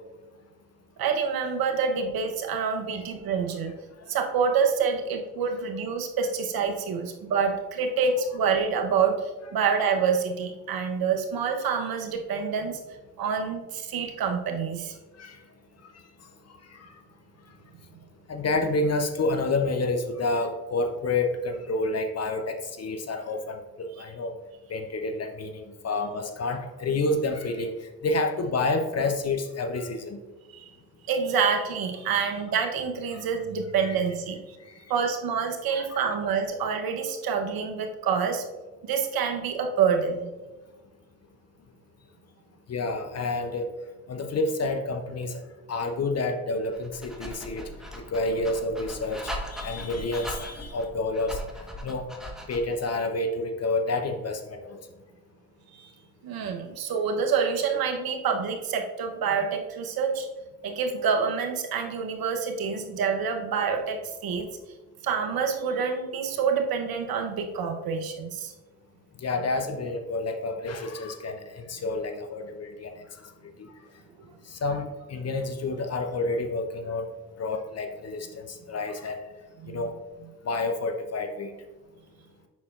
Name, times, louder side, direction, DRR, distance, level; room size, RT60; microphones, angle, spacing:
voice 1, 1.0-3.7 4.1-12.8 13.2-14.9 30.5-30.7 31.1-34.4 34.9-38.4 38.8-40.2 55.7-55.9 56.2-60.3 60.6-64.5 65.0-68.5 79.6-79.8, right 6 dB, 55° right, 5 dB, 1.0 m, -27 dB
voice 2, 18.3-24.3 24.7-27.7 28.0-30.2 32.1-32.2 33.1-33.2 33.8-33.9 35.0-35.1 35.9-36.1 42.7-43.7 44.1-45.4 45.7-47.7 48.0-51.4 51.8-52.1 52.5-54.8 69.2-72.9 73.2-73.3 73.6-73.7 74.5-77.1 77.4-79.2 79.7-79.9 80.4-81.5, left 2 dB, 35° left, 6 dB, 0.9 m, -29 dB
Dog, 46.7-52.8, equal, ahead, 1.3 m, -39 dB
7.5 x 5.8 x 2.5 m, 1.2 s
hypercardioid pair, 55°, 41 cm